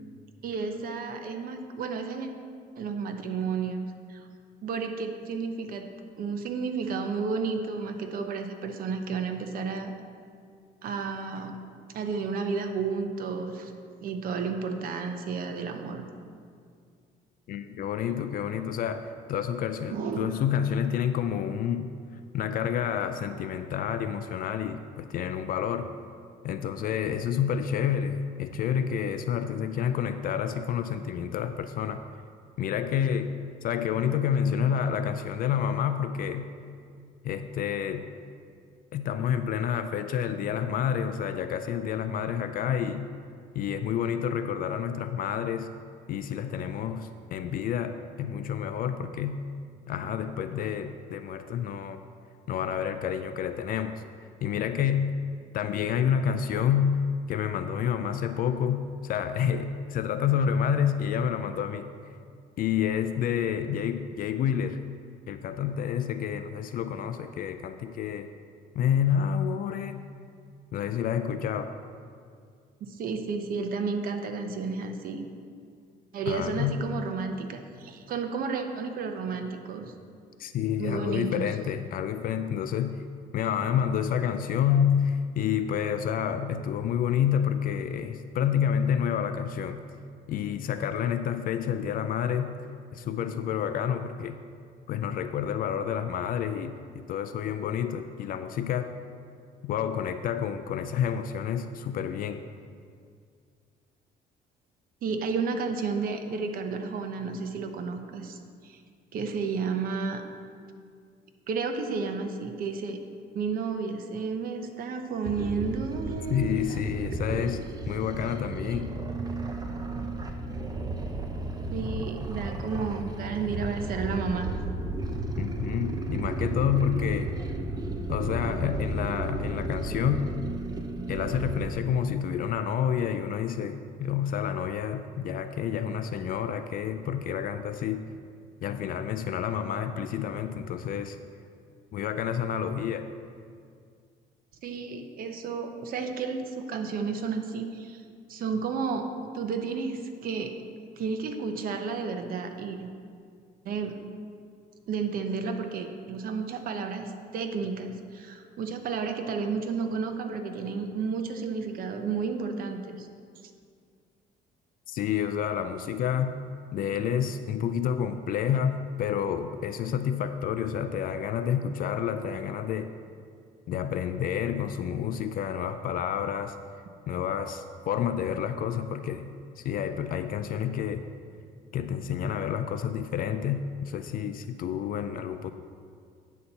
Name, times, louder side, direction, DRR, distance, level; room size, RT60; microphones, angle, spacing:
voice 1, 0.4-2.3 2.8-4.3 4.6-5.9 6.2-9.9 10.8-11.6 11.9-13.7 14.0-16.0 19.9-20.3 72.9-75.3 76.1-79.9 80.8-81.5 105.0-108.8 109.1-110.2 111.5-113.0 113.3-116.8 121.7-124.5 144.6-148.0 148.3-150.5 151.0-152.9 153.6-154.0 154.9-163.1, right 5 dB, 60° right, 6 dB, 0.9 m, -32 dB
voice 2, 17.5-21.9 22.3-25.9 26.4-32.0 32.6-33.3 33.6-36.5 37.2-38.1 38.9-43.1 43.5-45.7 46.1-49.4 49.9-52.0 52.5-53.9 54.4-55.2 55.5-61.9 62.6-64.8 65.3-68.3 68.8-70.0 70.7-71.7 76.3-76.9 80.4-83.0 83.3-89.9 90.3-92.6 92.9-94.4 94.9-98.9 99.6-102.4 116.3-119.0 125.4-127.3 128.1-130.3 131.1-138.0 138.6-141.2 141.9-143.1 164.9-166.3 166.7-172.9 173.7-176.6 177.1-179.3 179.6-181.0 181.7-185.5, left 8 dB, 55° left, 9 dB, 0.4 m, -29 dB
mythological snarling beast, 115.2-131.7, right 2 dB, 25° right, 0.8 m, -33 dB
9.4 x 4.3 x 6.7 m, 2.2 s
cardioid pair, 110°, 17 cm